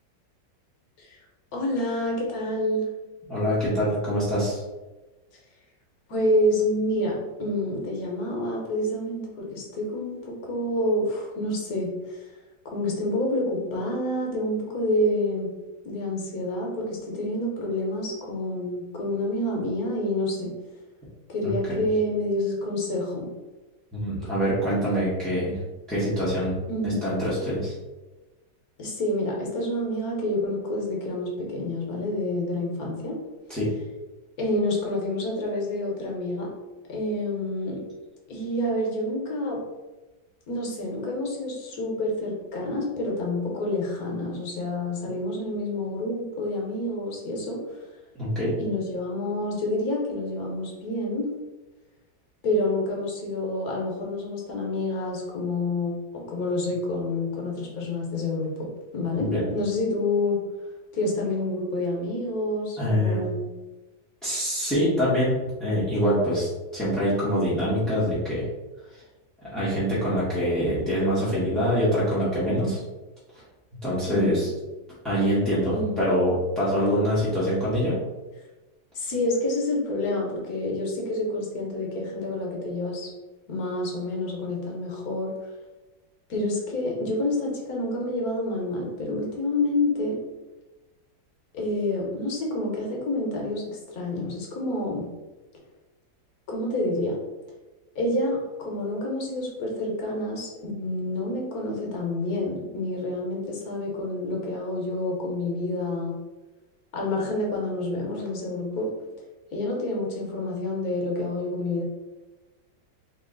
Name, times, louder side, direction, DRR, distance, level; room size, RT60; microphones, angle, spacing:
voice 1, 1.5-2.9 6.1-7.1 7.4-12.3 12.6-15.5 15.8-20.5 21.3-23.3 26.7-27.0 28.8-33.2 34.4-36.5 36.9-37.8 38.3-39.6 40.5-47.6 48.6-51.3 52.4-58.7 58.9-60.4 60.9-63.5 74.1-74.4 75.7-76.1 78.9-83.1 83.5-85.3 86.3-90.2 91.5-95.0 96.5-97.2 97.9-106.2 106.9-108.9 109.5-111.8, left 1 dB, 60° left, -1 dB, 1.2 m, -28 dB
voice 2, 3.3-4.6 21.4-21.8 23.9-25.6 25.9-26.5 26.8-27.7 33.5-33.7 48.1-48.6 59.1-59.4 62.8-63.2 64.2-68.4 69.4-72.8 73.8-74.5 75.0-78.0, equal, ahead, -10 dB, 0.6 m, -25 dB
3.0 x 2.9 x 3.7 m, 1.1 s
omnidirectional pair, 1.9 m